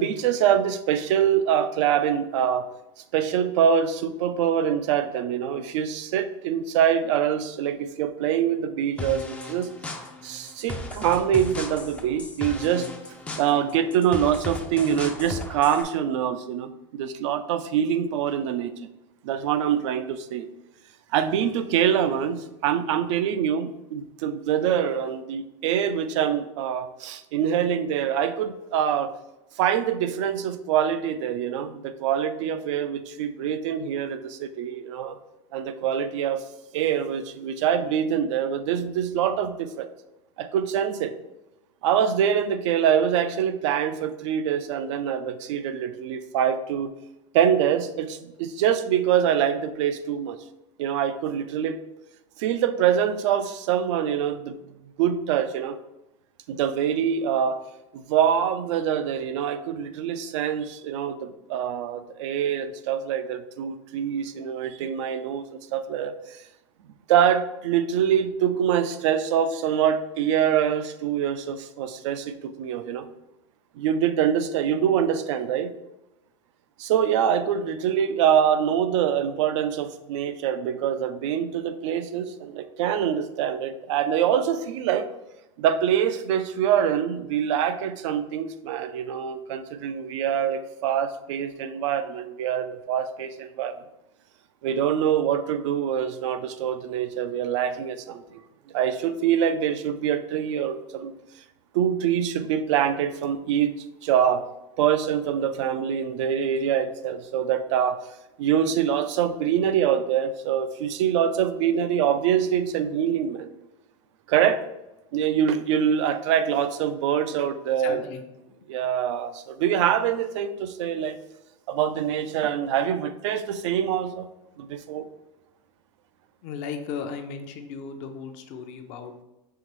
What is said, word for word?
Beaches have this special uh, club in uh, special power, superpower inside them. You know, if you sit inside, or else like if you're playing with the beach, or if you just sit calmly in front of the beach, you just uh, get to know lots of things. You know, it just calms your nerves. You know, there's lot of healing power in the nature. That's what I'm trying to say. I've been to Kerala once. I'm, I'm telling you, the weather and the air which I'm uh, inhaling there, I could uh, find the difference of quality there. You know, the quality of air which we breathe in here at the city, you know, and the quality of air which which I breathe in there. But there's this lot of difference. I could sense it. I was there in the Kerala. I was actually planned for three days, and then I've exceeded literally five to ten days. It's it's just because I like the place too much. You know, I could literally feel the presence of someone. You know, the good touch. You know, the very uh, warm weather there. You know, I could literally sense. You know, the uh, the air and stuff like that through trees. You know, hitting my nose and stuff like that. That literally took my stress off somewhat years, two years of uh, stress it took me off, you know. You did understand, you do understand, right? So yeah, I could literally uh, know the importance of nature because I've been to the places and I can understand it. And I also feel like the place which we are in, we lack at some things, man. You know, considering we are like fast-paced environment, we are in a fast-paced environment. We don't know what to do as not to store the nature. We are lacking at something. I should feel like there should be a tree or some two trees should be planted from each uh, person from the family in the area itself, so that uh, you'll see lots of greenery out there. So if you see lots of greenery, obviously it's a healing, man. Correct? Yeah, you'll you'll attract lots of birds out there. Exactly. Yeah. So do you have anything to say like about the nature, and have you witnessed the same also before? Like uh, I mentioned you the whole story about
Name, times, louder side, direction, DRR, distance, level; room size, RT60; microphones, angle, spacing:
voice 1, 0.0-2.6 3.1-9.7 10.2-18.7 19.2-20.5 21.1-29.1 29.6-35.2 35.5-36.4 36.7-39.9 40.4-41.1 41.8-46.9 47.3-50.4 50.8-51.8 52.4-54.6 55.0-55.8 56.5-57.6 57.9-66.4 67.1-73.1 73.8-75.7 76.8-85.1 85.6-93.7 94.6-98.4 98.7-101.1 101.7-103.7 104.0-104.4 104.8-108.0 108.4-113.5 114.3-114.6 115.1-118.0 118.7-121.2 121.7-124.3 124.6-125.0, right 9 dB, 65° right, 10 dB, 0.4 m, -24 dB
sound 1, 9.0-15.8, left 2 dB, 10° left, 0.4 m, -36 dB
voice 2, 117.8-118.2 126.4-129.2, left 6 dB, 50° left, 6 dB, 0.6 m, -36 dB
5.6 x 2.9 x 3.1 m, 0.93 s
supercardioid pair, 130°, 16 cm